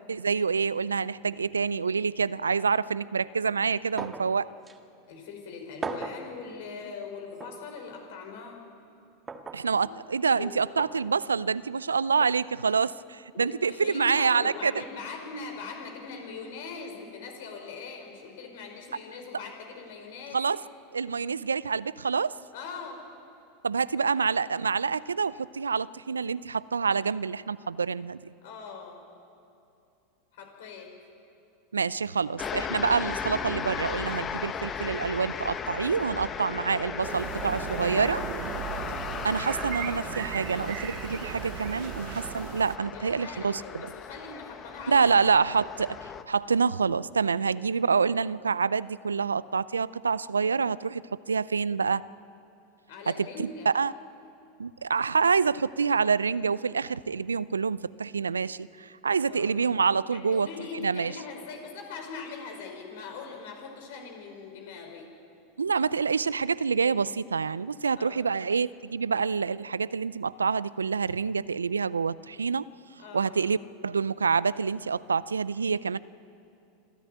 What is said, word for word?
زيه ايه؟ قلنا هنحتاج ايه تاني؟ قولي لي كده، عايزه اعرف انك مركزه معايا كده ومفوقه. الفلفل الالوان والبصل اللي قطعناه. احنا مقط... ايه ده؟ انت قطعتي البصل ده؟ انت ما شاء الله عليكي خلاص، ده انت تقفلي معايا على كده. بعتنا بعتنا جبنا المايونيز، انت ناسيه ولا ايه؟ مش قلت لك ما عندناش مايونيز وبعتنا جبنا المايونيز. خلاص المايونيز جالك على البيت خلاص؟ اه. طب هاتي بقى معلقه معلقه كده وحطيها على الطحينه اللي انت حطاها على جنب اللي احنا محضرينها دي. اه حطيت. ماشي خلاص. احنا بقى السلطه اللي بره احنا هنجيب الفلفل الالوان تقطعيه ونقطع معاه البصل قطع صغيره. انا حاسه ان انا ناسيه حاجه، انا قلت لك في حاجه كمان حاسه. لا انا متهيألي خلاص. لا لا لا حط حطيناه خلاص تمام. هتجيبي بقى قلنا المكعبات دي كلها قطعتيها قطع صغيره، هتروحي تحطيها فين بقى؟ هتبتدي بقى عايزه تحطيها على الرنجه وفي الاخر تقلبيهم كلهم في الطحينه ماشي، عايزه تقلبيهم على طول جوه الطحينه ماشي. ازاي بالظبط عشان اعملها زيك؟ ما اقول ما احطش انا من دماغي. لا ما تقلقيش، الحاجات اللي جايه بسيطه يعني. بصي هتروحي بقى ايه، تجيبي بقى الحاجات اللي انت مقطعاها دي كلها، الرنجه تقلبيها جوه الطحينه، وهتقلبي برده المكعبات اللي انت قطعتيها دي هي كمان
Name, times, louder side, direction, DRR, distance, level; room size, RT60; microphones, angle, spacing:
voice 1, 0.1-4.5 9.5-14.7 20.3-20.6 20.9-22.3 23.6-28.2 31.7-38.2 39.2-43.9 44.9-46.0 46.3-51.0 51.3-52.0 53.1-53.2 53.4-53.9 54.6-61.1 65.6-72.6 73.1-73.6 73.8-76.0, right 5 dB, 85° right, 20 dB, 0.4 m, -27 dB
sound 1, 4.0-4.3 4.7-4.8 5.8-6.3 7.4-7.6 9.3-9.6 10.8-11.0 12.2-12.4, right 4 dB, 20° right, 1.7 m, -36 dB
voice 2, 5.1-8.6 10.4-10.5 13.3-20.4 22.5-23.0 28.4-29.0 30.3-30.9 38.5-38.9 42.9-45.0 47.4-47.6 52.9-53.7 59.2-59.5 60.1-65.1 67.9-68.2 73.0-73.3, left 5 dB, 65° left, 3 dB, 5.2 m, -41 dB
sound 2, 32.4-46.2, left 6 dB, 30° left, 1.3 m, -36 dB
sound 3, 37.0-42.8, right 15 dB, 60° right, 0.8 m, -37 dB
26.0 x 13.5 x 9.4 m, 2.7 s
hypercardioid pair, 90°, 0 cm